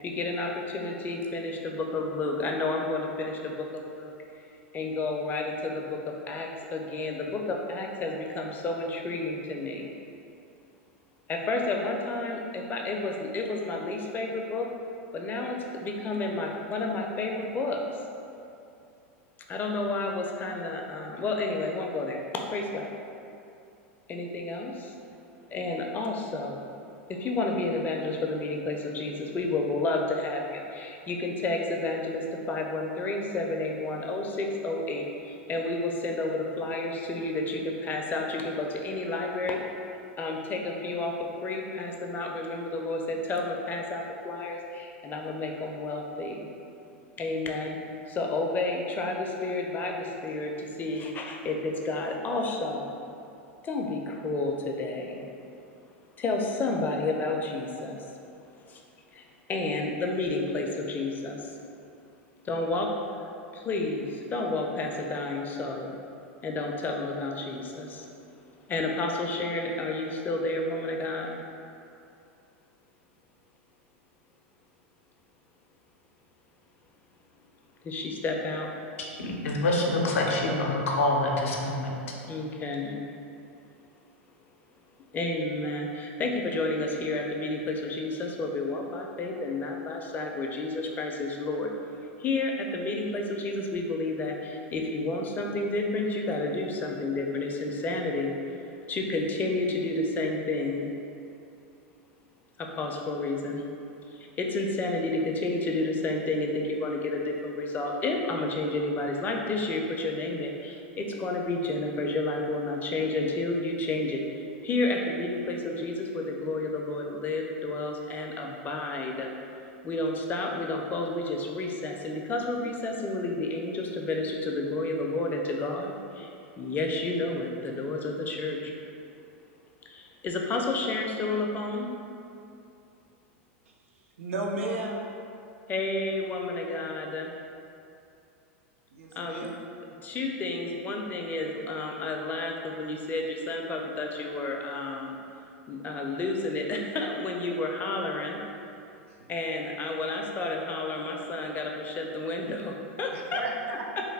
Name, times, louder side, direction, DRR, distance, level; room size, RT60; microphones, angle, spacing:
voice 1, 0.0-4.1 4.7-9.9 11.3-14.7 15.1-17.8 19.5-22.9 24.1-24.9 25.5-26.6 27.1-39.6 40.2-46.5 47.2-47.8 48.1-52.9 53.6-55.2 56.2-58.1 58.7-58.8 59.1-61.6 62.4-62.9 63.5-66.0 66.4-68.1 68.7-71.3 77.8-78.7 82.3-83.0 85.1-91.7 92.2-98.6 98.9-100.9 102.6-103.6 104.1-114.2 114.6-119.3 119.8-128.7 129.9-131.9 135.7-137.3 139.2-139.5 140.0-145.2 145.7-148.4 149.3-153.4, left 2 dB, 25° left, 1 dB, 0.4 m, -31 dB
voice 2, 79.2-82.0, left 2 dB, 80° left, -1 dB, 0.5 m, -26 dB
voice 3, 134.2-135.1 138.9-139.5 153.1-154.0, right 2 dB, 85° right, -1 dB, 0.4 m, -33 dB
3.1 x 2.2 x 3.3 m, 2.6 s
hypercardioid pair, 100°, 7 cm